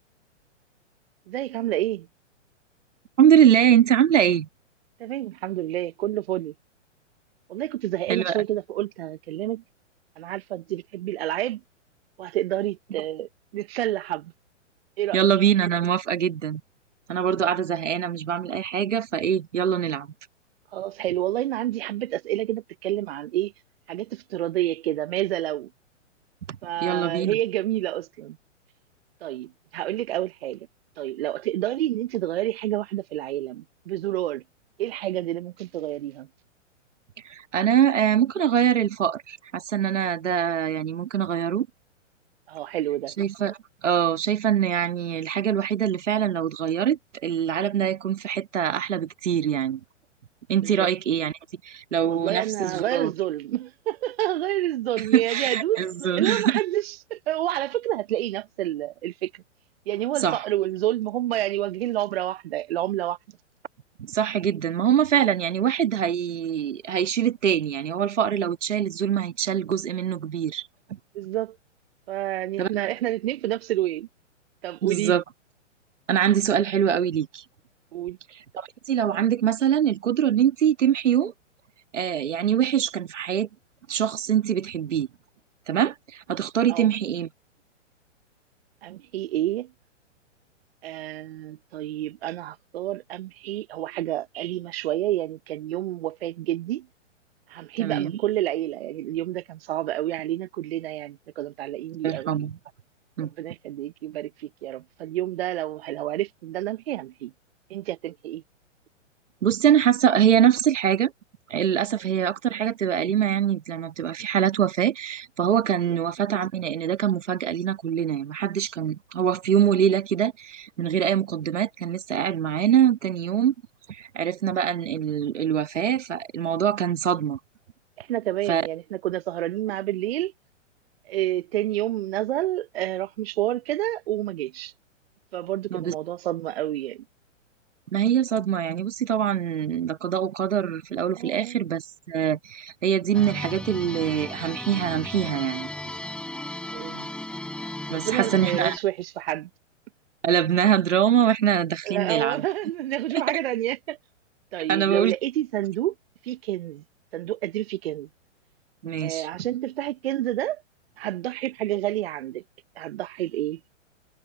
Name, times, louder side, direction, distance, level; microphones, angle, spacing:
voice 1, 1.3-2.1 5.0-6.5 7.5-9.6 10.2-11.6 12.2-14.3 15.0-15.3 20.7-23.5 23.9-25.7 26.6-28.4 29.2-30.7 31.0-34.4 34.8-36.3 42.5-43.1 50.6-50.9 52.1-55.8 56.2-59.4 59.9-63.2 71.1-71.6 72.1-74.1 74.6-75.2 77.9-78.2 86.7-86.9 88.8-89.7 90.8-96.9 97.5-102.3 103.2-107.3 107.7-108.4 115.9-116.0 128.0-130.3 131.0-134.7 135.3-137.0 141.2-141.6 146.7-147.1 147.9-149.5 151.8-154.0 154.5-155.9 156.2-156.8 157.1-158.1 159.0-160.6 161.0-162.4 162.8-163.6, right 14 dB, 50° right, 1.0 m, -29 dB
voice 2, 3.2-4.5 8.1-8.5 15.1-16.6 17.1-20.1 26.8-27.4 37.2-41.7 43.2-49.8 50.5-51.3 51.6-53.1 55.0-56.6 60.2-60.4 64.0-71.0 72.6-72.9 74.8-75.2 76.1-77.4 78.5-81.3 81.9-83.5 83.9-85.1 85.7-87.3 97.8-98.2 102.0-102.6 103.2-103.3 109.4-111.1 111.5-123.5 123.9-127.4 128.5-128.6 135.7-136.0 137.9-145.7 147.9-148.7 150.2-152.5 154.7-155.1 158.8-159.3, right 9 dB, 70° right, 1.8 m, -23 dB
sound 1, 143.1-148.8, left 1 dB, 5° left, 7.0 m, -36 dB
hypercardioid pair, 125°, 38 cm